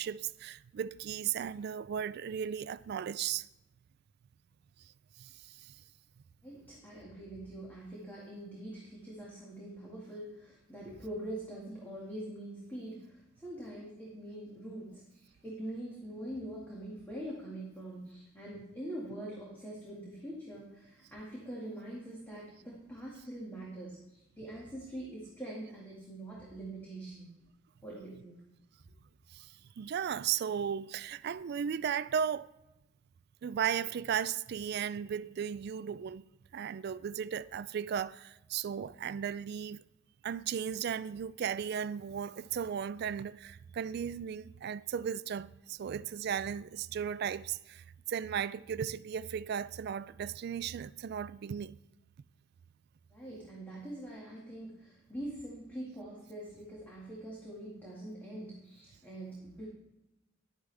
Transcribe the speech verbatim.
ships with keys and uh, were really acknowledged. Right, I agree with you. Africa indeed teaches us something powerful, that progress doesn't always mean speed. Sometimes it means roots. It means knowing you are coming where you're coming from. And in a world obsessed with the future, Africa reminds us that the past still matters. The ancestry is strength and it's not limitation. What do you think? Yeah, so and maybe that uh, why Africa stay and with the you don't and uh, visit Africa so and uh, leave unchanged and you carry and warmth it's a warmth and conditioning and it's a wisdom so it's a challenge stereotypes it's in my curiosity Africa it's not a destination it's not a beginning. Right, and that is why I think we simply pause this because Africa's story doesn't end. And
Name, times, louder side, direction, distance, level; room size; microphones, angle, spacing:
voice 1, 0.0-3.5 5.2-5.7 29.3-32.5 33.4-36.2 36.5-39.8 40.2-51.8, right 8 dB, 55° right, 0.3 m, -36 dB
voice 2, 6.4-27.3 27.8-28.4 53.1-59.7, right 1 dB, 10° left, 2.0 m, -44 dB
11.5 x 9.7 x 3.4 m
head